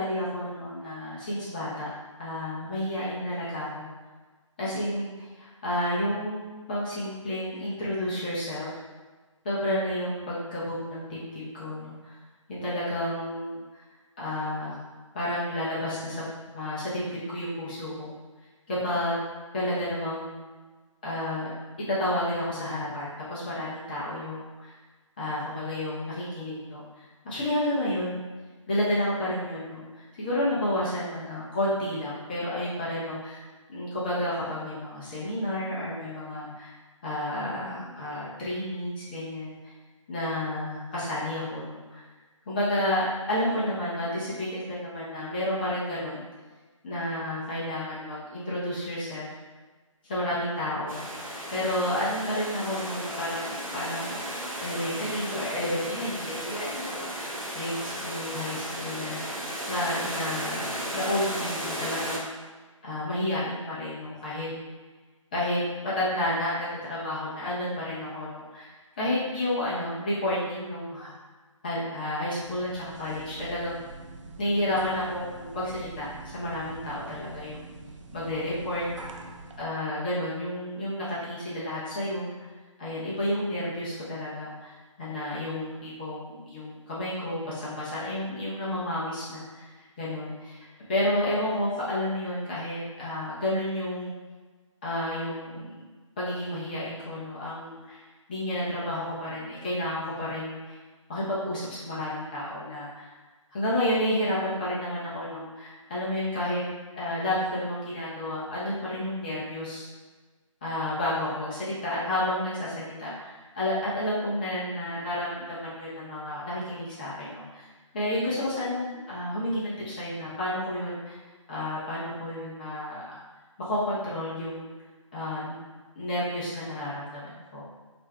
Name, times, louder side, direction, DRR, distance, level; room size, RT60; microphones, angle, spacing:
voice 1, 0.0-1.9 2.2-3.9 4.6-5.1 5.4-8.7 9.4-12.2 12.5-13.6 14.2-14.8 15.1-16.2 16.5-18.1 18.7-19.2 19.5-20.4 21.0-21.5 21.9-24.7 25.2-26.8 27.2-28.2 28.7-29.8 30.1-33.4 33.7-36.7 37.0-39.7 40.1-42.0 42.5-46.2 46.8-49.3 50.1-54.2 54.6-57.3 57.5-59.2 59.7-62.2 62.8-64.5 65.3-68.7 69.0-71.1 71.6-73.8 74.4-77.7 78.1-78.9 79.6-82.3 82.8-84.7 85.0-89.6 90.0-94.1 94.8-95.8 96.2-98.0 98.3-100.8 101.1-103.1 103.5-106.6 107.0-109.8 110.6-113.3 113.5-117.6 117.9-121.2 121.5-123.1 123.6-124.7 125.1-125.5 126.0-127.6, left 1 dB, 15° left, -9 dB, 0.5 m, -31 dB
sound 1, 50.9-62.2, equal, 85° right, 0.8 m, -35 dB
sound 2, 72.4-79.7, right 3 dB, 65° right, 0.4 m, -44 dB
2.5 x 2.1 x 3.3 m, 1.4 s
figure-of-eight pair, 150°, 17 cm